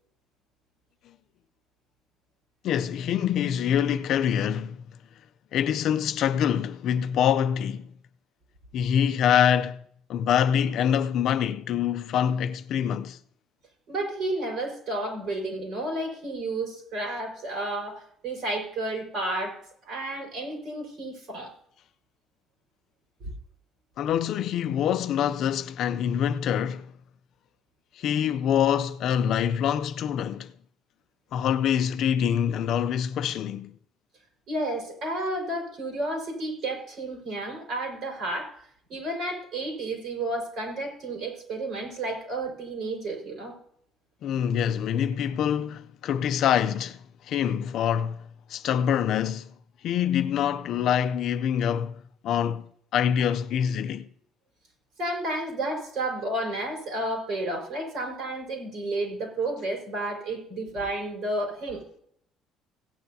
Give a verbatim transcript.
Yes, in his early career, Edison struggled with poverty. He had barely enough money to fund experiments. But he never stopped building, you know, like he used scraps, uh, recycled parts, and anything he found. And also, he was not just an inventor, he was a lifelong student, always reading and always questioning. Yes, uh, the curiosity kept him young at the heart. Even at eighties, he was conducting experiments like a teenager, you know. Hmm, yes, many people criticized him for stubbornness. He did not like giving up on ideas easily. Sometimes that stubbornness uh, paid off. Like sometimes it delayed the progress, but it defined the him.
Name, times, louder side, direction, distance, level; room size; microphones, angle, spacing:
voice 1, 2.6-4.8 5.5-7.9 8.7-9.8 10.1-13.2 24.0-26.9 28.0-30.5 31.3-33.7 44.2-47.0 47.2-49.5 49.8-52.7 52.9-54.1, left 9 dB, 50° left, 0.4 m, -25 dB
voice 2, 13.9-21.5 23.2-23.3 34.5-43.5 55.0-61.8, right 1 dB, 50° right, 4.4 m, -31 dB
17.0 x 9.5 x 2.7 m
cardioid pair, 180°, 0 cm